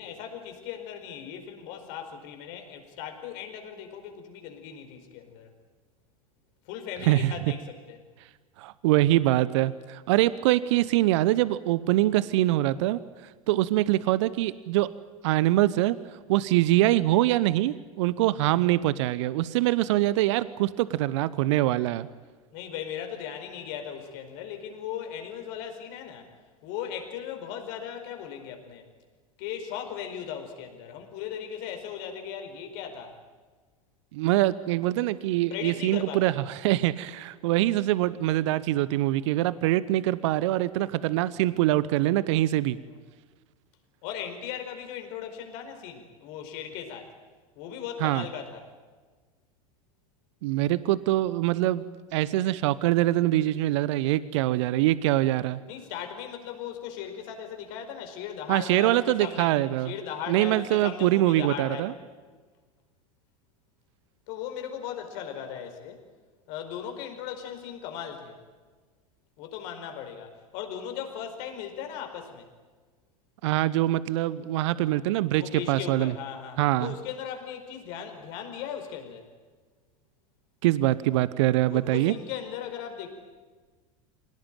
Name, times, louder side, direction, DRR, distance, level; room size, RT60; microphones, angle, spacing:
voice 1, 0.0-5.5 6.7-8.0 22.5-26.3 26.6-28.9 29.4-33.2 35.5-36.3 41.2-41.4 42.9-43.0 44.0-47.1 47.5-48.6 55.7-59.5 59.8-61.9 64.3-66.0 66.5-68.4 69.4-72.5 75.4-79.3 81.7-83.1, left 8 dB, 50° left, 5 dB, 4.8 m, -38 dB
voice 2, 7.0-7.3 8.6-13.0 13.5-14.9 15.2-16.0 16.3-22.1 34.1-36.3 36.6-42.8 48.0-48.3 50.4-55.6 58.5-59.9 60.3-61.9 73.4-76.1 76.6-76.9 80.6-82.1, right 15 dB, 55° right, 18 dB, 0.9 m, -24 dB
26.5 x 18.5 x 9.2 m, 1.4 s
figure-of-eight pair, 85°, 18 cm